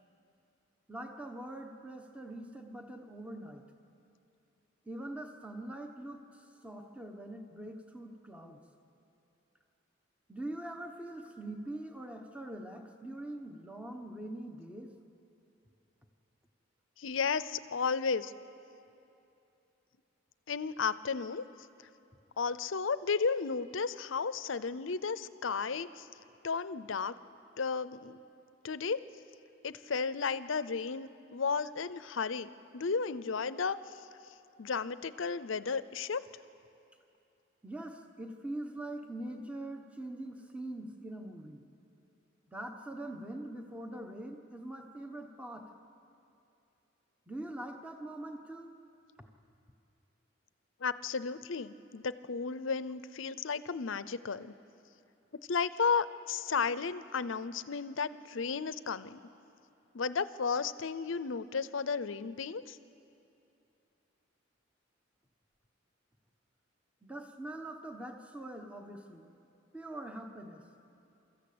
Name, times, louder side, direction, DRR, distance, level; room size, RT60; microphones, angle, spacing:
voice 1, 0.9-3.6 4.9-8.6 10.3-15.0 37.6-41.6 42.5-45.7 47.3-48.8 67.0-69.3 69.7-70.7, right 1 dB, 5° right, 4 dB, 1.1 m, -43 dB
voice 2, 17.0-18.3 20.5-21.4 22.4-26.1 26.4-27.1 27.6-28.2 28.6-29.0 29.6-34.0 34.6-36.2 50.8-54.5 55.5-59.2 59.9-62.8, left 5 dB, 75° left, 15 dB, 0.6 m, -33 dB
28.5 x 14.0 x 8.6 m, 2.7 s
head